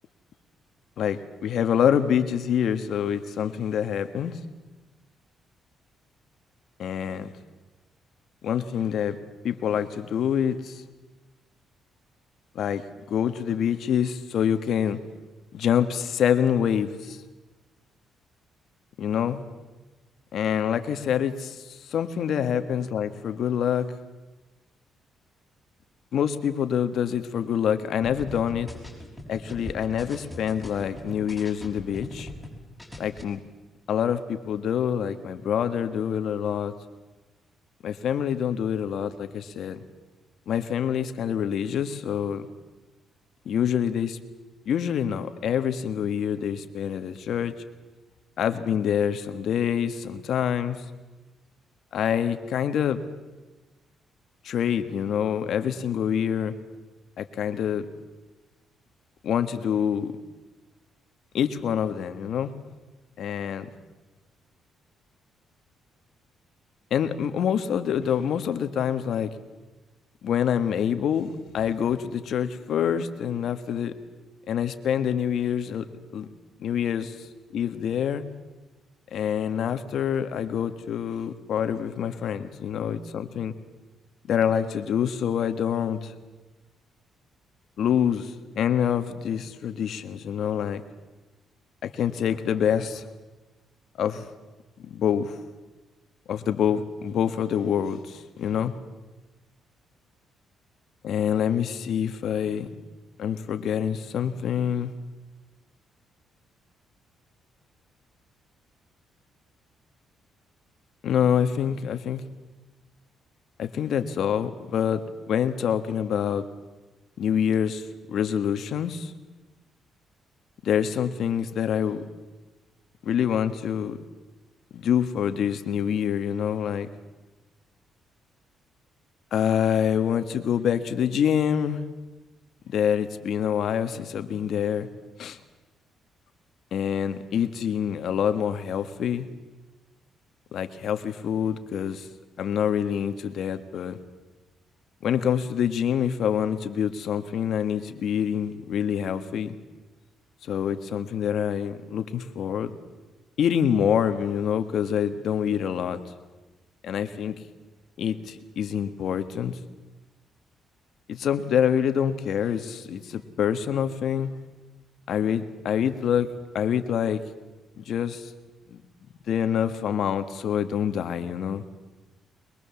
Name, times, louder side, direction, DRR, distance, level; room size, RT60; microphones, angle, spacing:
voice 1, 1.0-4.4 6.8-7.3 8.4-9.2 9.4-10.8 12.5-15.0 15.5-17.2 19.0-19.4 20.3-23.9 26.1-28.7 29.3-32.3 33.0-33.4 33.9-36.7 37.8-39.8 40.5-42.5 43.4-44.2 44.6-47.5 48.4-50.8 51.9-53.0 54.4-56.5 57.2-57.9 59.2-60.1 61.3-62.5 63.2-63.7 66.9-69.3 70.2-73.9 74.5-75.8 76.1-76.3 76.6-77.3 77.5-78.2 79.1-83.5 84.3-86.1 87.8-90.8 91.8-93.0 94.0-94.3 94.8-95.4 96.3-98.7 101.0-102.7 103.2-104.9 111.0-112.2 113.6-115.0 115.3-116.4 117.2-119.1 120.6-122.0 123.0-124.0 124.7-126.9 129.3-131.8 132.7-134.9 135.2-135.4 136.7-139.3 140.5-142.1 142.4-144.0 145.0-149.5 150.4-152.7 153.4-156.0 156.8-157.4 158.0-159.6 161.1-164.3 165.1-167.2 167.8-168.3 168.7-168.8 169.3-171.6, left 8 dB, 70° left, 9 dB, 1.6 m, -26 dB
sound 1, 28.0-32.5 32.8-33.2, left 1 dB, 5° left, 6.1 m, -40 dB
22.5 x 22.0 x 7.2 m, 1.2 s
cardioid pair, 90°, 0 cm